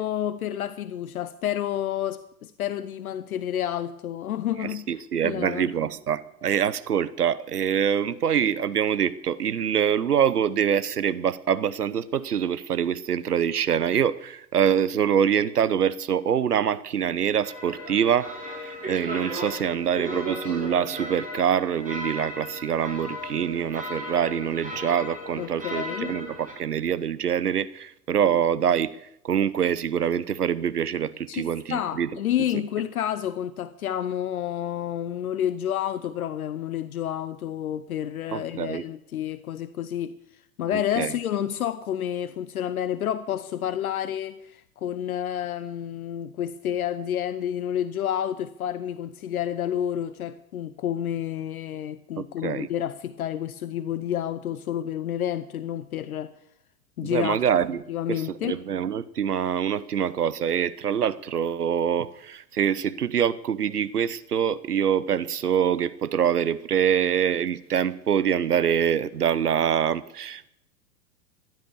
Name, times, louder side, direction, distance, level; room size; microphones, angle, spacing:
voice 1, 0.0-4.8 5.2-5.7 25.4-26.1 31.3-40.1 40.6-56.3 57.0-57.4 57.9-58.6, left 10 dB, 65° left, 0.8 m, -29 dB
voice 2, 4.6-29.0 29.2-32.1 38.3-38.9 41.0-41.1 52.2-52.7 57.0-70.5, right 8 dB, 75° right, 0.9 m, -25 dB
sound 1, 17.3-26.5, equal, 15° right, 6.8 m, -36 dB
15.5 x 11.0 x 7.1 m
figure-of-eight pair, 95°, 47 cm